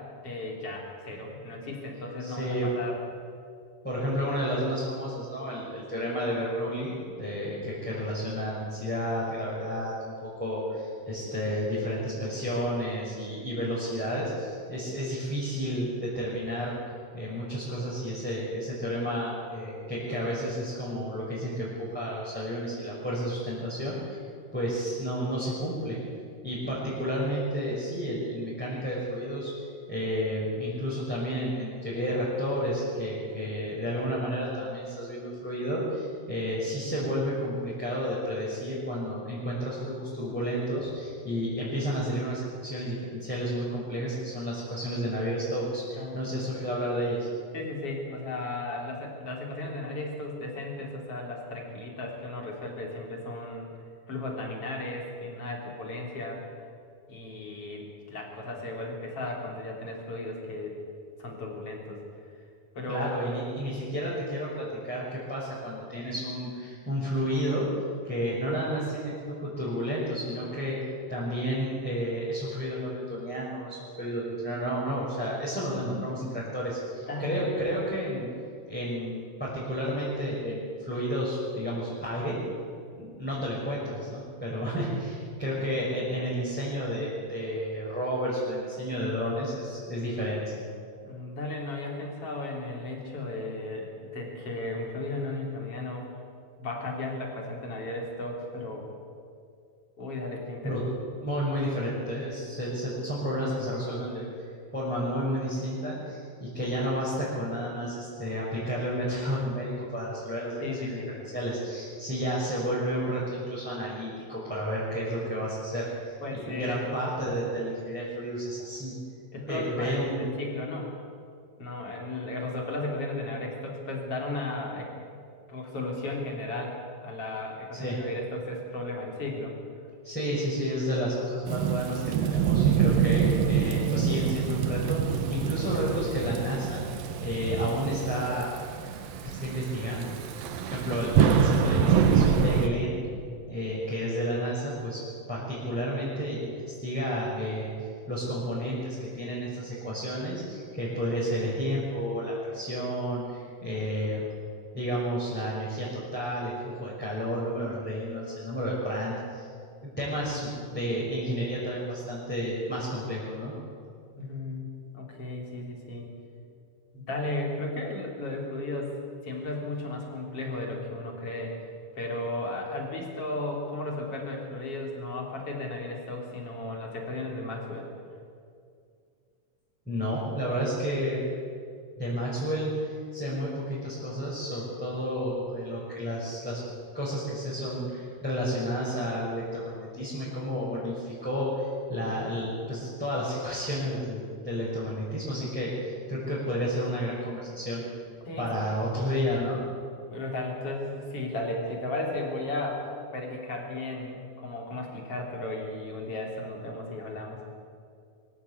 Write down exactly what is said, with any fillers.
eh, ya, cero, no existe, entonces no puedo Sí, pasar. por ejemplo, una de las más famosas, ¿no? El, el teorema de Bernoulli, de, que, que relaciona densidad, gravedad, un poco este, diferentes presiones y, y velocidades. Es, es difícil determinar eh, muchas cosas y ese, ese teorema eh, que, que a veces es como lo que dicen que empuja a los aviones y la fuerza de sustentación, pues no, no se cumple. Y particularmente, sí, en, en mecánica de fluidos, eh, incluso también en, en teoría de reactores, que, que de alguna manera también estás viendo un fluido, eh, sí se vuelve complicado de predecir cuando encuentras flujos turbulentos y empiezan a salir unas ecuaciones diferenciales muy complejas que son las ecuaciones de Navier-Stokes. No sé si has oído hablar de ellas. Sí, sí, sí. O sea, las, las ecuaciones de Navier-Stokes decentes, o sea, las tranquilitas que uno resuelve siempre son flujos laminares, eh, nada de turbulencia, y la cosa se vuelve pesada cuando ya tienes fluidos que son turbulentos. Claro, y ni, Pero, y ni siquiera te quiero platicar qué pasa cuando tienes un, un fluido que no nada más tiene flujo turbulento, sino que también eh, es un fluido no newtoniano, es un fluido newtoniano, no, no, o sea, eso nos lo encontramos en reactores. Creo, dale. creo que en, en particularmente en fluidos, digamos, aire, no te lo encuentras, ¿no? Pero creo que en, en el diseño de, de rovers o del diseño de drones es, es diferente. Mm, Dale, no había pensado en el hecho de, de que un fluido no newtoniano va a cambiar la ecuación de Navier-Stokes, pero, uy, dale, qué Bru- interesante. Muy, muy diferente. Es- se- se- son problemas que se resuelven de forma muy, muy distinta y que ya no basta con nada más este, aplicarle un método numérico para resolver las Sí, sí, ecuaciones sí. diferenciales. Sí, ya se vuelve un reto incluso analítico para ver qué es lo que vas a hacer. Pues Y gran es parte de, de la ingeniería de fluidos es así. el Ve- problema veo, del, del ciclo, ¿no? No, el, el resolver las ecuaciones de Navier-Stokes, pues dar una e- solución general a la ecuación de sí. Navier-Stokes es problema del ciclo. Sí, sí, sí, es de las cosas más buenas que tenemos y creo que eh, pues sigue siendo un reto, incluso retos que la NASA eh, aún está, está investigando. Por ejemplo, el, el misión de Glenn, eh, que es de la NASA, pues particularmente investiga eh, los componentes que tienen estas ecuaciones, que podría ser el tiempo, la presión, eh, digamos, la energía total, el flujo de calor, el número de Reynolds, el número de Prandtl, temas de ingeniería también bastante más complejos, ¿no? Mm, ok, sí, sí, sí. Dale, creo que lo, lo de fluidos siempre es mucho más complejo de lo que uno cree, pero ¿ha- ¿has visto cómo resolver lo de fluidos no a partir de Navier-Stokes, sino las ecuaciones de Maxwell? No, la verdad es que de Maxwell sé muy poquitas cosas, sobre todo de lo que las, las cosas que sé son relacionadas al electromagnetismo y cómo unificó la, l- pues, todas las ecuaciones del, del electromagnetismo, así que creo que podría ser una gran conversación Sí, para sí. otro día, ¿no? Brutal, entonces sí, dale, si te parece, voy a verificar bien cómo, cómo explicártelo y un día de estos nos vemos y hablamos.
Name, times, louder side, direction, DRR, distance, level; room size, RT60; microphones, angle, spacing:
voice 1, 0.0-3.0 46.0-46.2 47.5-53.7 54.1-56.4 57.1-60.8 61.2-62.0 62.8-63.2 75.6-76.3 77.1-77.5 91.0-96.1 96.6-98.9 100.0-100.8 110.6-111.4 116.2-116.9 119.3-120.9 121.6-124.9 125.5-129.5 164.2-164.6 164.9-166.1 166.9-169.0 169.2-171.6 171.9-177.9 198.2-198.8 200.1-202.8 203.1-207.4, left 2 dB, 35° left, 1 dB, 4.1 m, -35 dB
voice 2, 2.2-2.7 3.8-16.7 17.1-24.2 24.5-26.0 26.4-29.5 29.9-47.3 62.9-67.7 68.0-70.8 71.1-78.3 78.7-82.4 82.9-90.4 100.6-100.8 101.2-104.2 104.7-111.0 111.3-118.9 119.5-120.2 127.7-128.0 130.0-136.8 137.2-138.5 139.4-140.2 140.6-143.0 143.5-145.0 145.3-154.2 154.7-159.4 159.8-163.5 179.9-181.2 182.0-186.6 186.9-197.9 198.4-199.6, equal, ahead, -8 dB, 5.5 m, -31 dB
Thunderstorm / Rain, 131.5-142.7, right 7 dB, 70° right, 2.7 m, -26 dB
24.0 x 15.5 x 8.5 m, 2.3 s
omnidirectional pair, 4.7 m